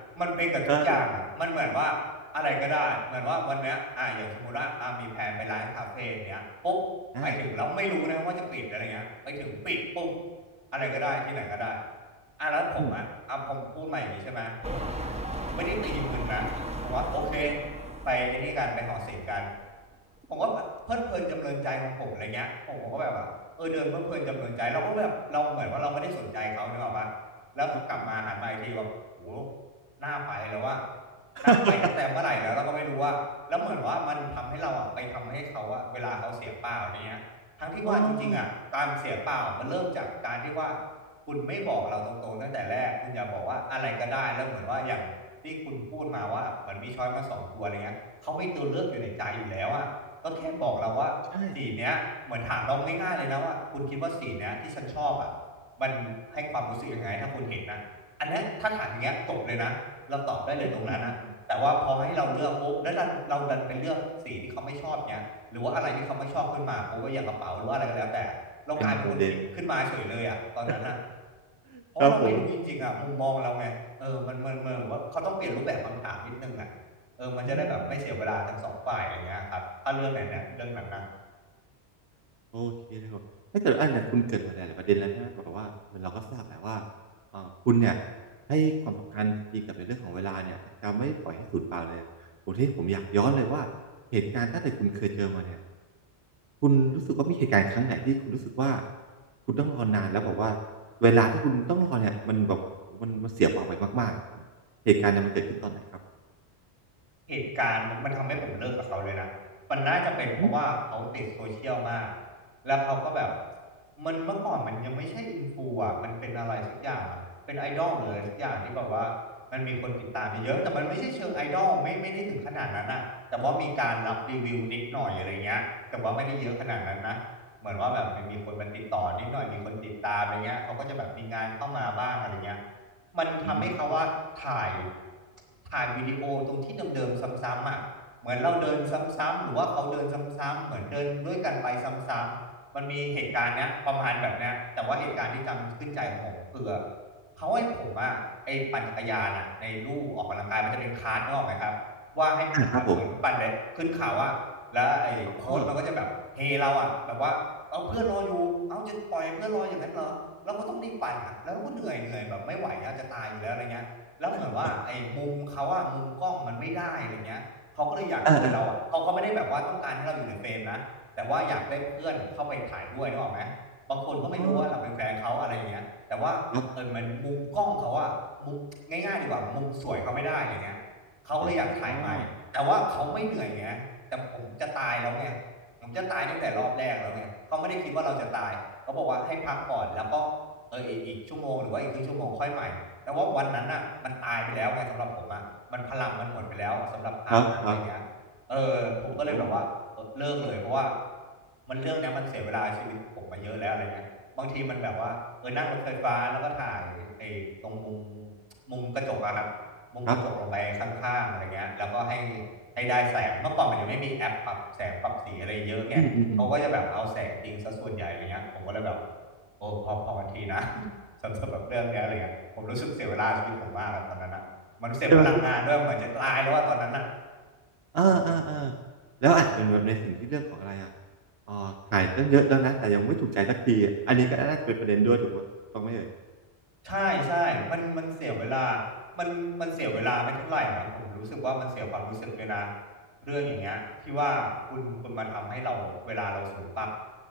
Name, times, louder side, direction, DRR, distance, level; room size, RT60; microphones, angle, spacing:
voice 1, 0.1-2.0 2.3-6.8 7.2-10.1 10.7-11.8 12.4-15.0 15.5-16.5 16.8-17.6 18.1-19.5 20.3-23.3 23.6-27.1 27.5-28.9 29.2-29.5 30.0-30.8 31.4-33.2 33.5-37.2 37.6-40.8 41.3-45.1 45.4-47.9 48.2-49.9 50.2-51.2 51.5-55.3 55.8-57.8 58.2-59.8 60.1-61.2 61.5-65.2 65.5-68.3 68.7-69.2 69.5-71.0 71.9-76.7 77.2-81.0 107.3-109.3 109.7-112.1 112.6-113.3 114.0-117.2 117.5-119.1 119.5-123.0 123.3-125.7 125.9-127.2 127.6-132.6 133.1-134.9 135.7-137.8 138.2-142.3 142.7-146.8 147.4-148.2 148.5-151.7 152.1-154.4 154.7-156.1 156.4-157.4 157.7-160.2 160.4-163.8 164.2-167.4 167.7-170.8 171.2-173.5 173.9-175.8 176.1-176.4 176.8-178.6 178.9-180.8 181.2-182.3 182.5-183.8 184.1-185.4 185.8-188.6 188.9-190.3 190.7-192.8 193.1-195.4 195.7-198.0 198.5-199.7 200.0-201.0 201.7-204.0 204.4-205.2 205.4-208.4 208.7-209.5 209.9-212.4 212.8-216.0 216.4-219.0 219.6-220.9 221.2-222.3 222.6-224.4 224.8-227.0 228.1-228.2 236.8-238.8 239.1-242.7 243.2-246.9, equal, 85° right, -2 dB, 4.6 m, -30 dB
voice 2, 0.7-1.0 7.2-7.3 12.8-12.9 31.4-31.8 37.8-38.4 51.3-51.5 68.8-69.5 70.7-70.8 71.7-72.5 77.5-78.0 82.5-83.2 83.5-86.8 87.3-88.0 88.5-92.0 92.5-93.7 94.1-95.6 96.6-98.8 99.5-100.6 101.0-102.6 102.9-104.2 104.9-105.8 110.4-110.5 133.5-133.6 152.5-153.0 155.4-155.7 168.2-168.6 174.4-174.6 176.5-176.6 181.9-182.3 197.3-197.8 199.3-199.5 210.1-210.2 215.9-216.5 225.1-225.3 227.9-228.7 229.2-230.9 231.5-235.4 235.7-236.1, right 5 dB, 65° right, 4 dB, 1.1 m, -25 dB
sound 1, 14.6-19.6 20.2-20.3, right 1 dB, 5° right, 0.9 m, -36 dB
15.0 x 8.7 x 9.7 m, 1.4 s
omnidirectional pair, 1.1 m